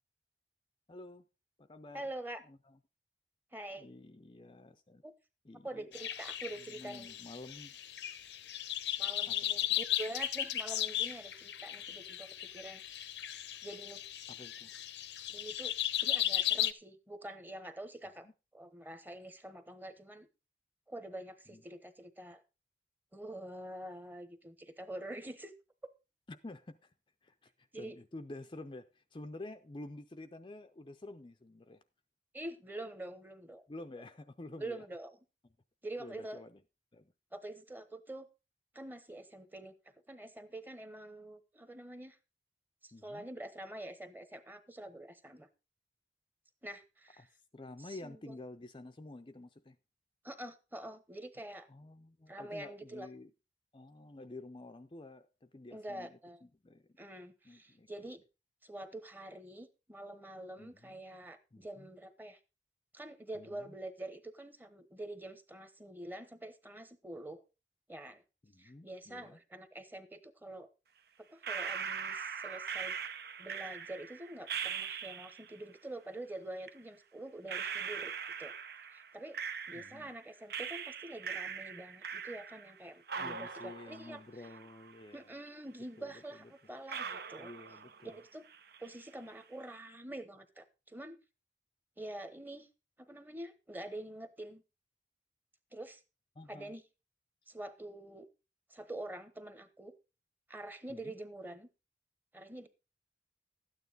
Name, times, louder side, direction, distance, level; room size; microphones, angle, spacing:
voice 1, 0.9-1.2 1.6-2.0 2.4-2.8 3.7-5.0 5.4-5.9 6.6-7.8 9.3-9.6 14.3-14.7 18.2-18.3 21.5-21.6 26.3-26.9 27.2-31.8 33.7-34.8 36.0-36.6 36.9-37.1 42.9-43.3 47.2-47.3 47.5-49.8 51.7-53.3 53.7-56.9 57.5-57.9 60.6-61.0 61.5-61.9 63.3-63.7 68.4-69.4 79.7-80.1 83.2-85.3 86.0-86.5 87.4-88.2 96.4-96.7 100.9-101.2, left 2 dB, 25° left, 0.6 m, -50 dB
voice 2, 1.9-2.4 3.5-3.9 5.0-5.1 5.6-7.1 9.0-13.1 13.6-14.0 15.3-15.7 16.0-18.3 18.5-20.3 20.9-22.4 23.1-25.5 25.8-25.9 27.7-27.9 32.3-33.6 34.6-35.2 35.8-36.4 37.3-38.3 38.7-39.7 40.1-42.2 42.8-45.5 46.6-47.3 47.8-48.3 50.2-51.7 52.3-53.1 55.7-56.4 57.0-58.2 58.6-62.4 62.9-67.4 67.9-68.2 68.6-70.7 71.3-73.0 73.4-78.1 78.4-78.6 78.9-79.4 79.7-84.2 85.1-87.5 88.0-88.4 88.8-91.2 92.0-92.7 93.0-94.6 95.7-96.0 96.5-96.8 97.5-98.3 98.7-99.9 100.5-101.7 102.3-102.7, right 1 dB, 10° right, 1.0 m, -46 dB
sound 1, 5.9-16.7, left 12 dB, 75° left, 0.8 m, -36 dB
sound 2, 71.4-75.6 76.6-76.7 77.5-80.2 80.5-82.8 83.1-85.1 85.5-85.6 86.2-86.3 86.9-88.2 88.5-89.0, right 7 dB, 60° right, 0.8 m, -41 dB
13.0 x 9.3 x 4.0 m
head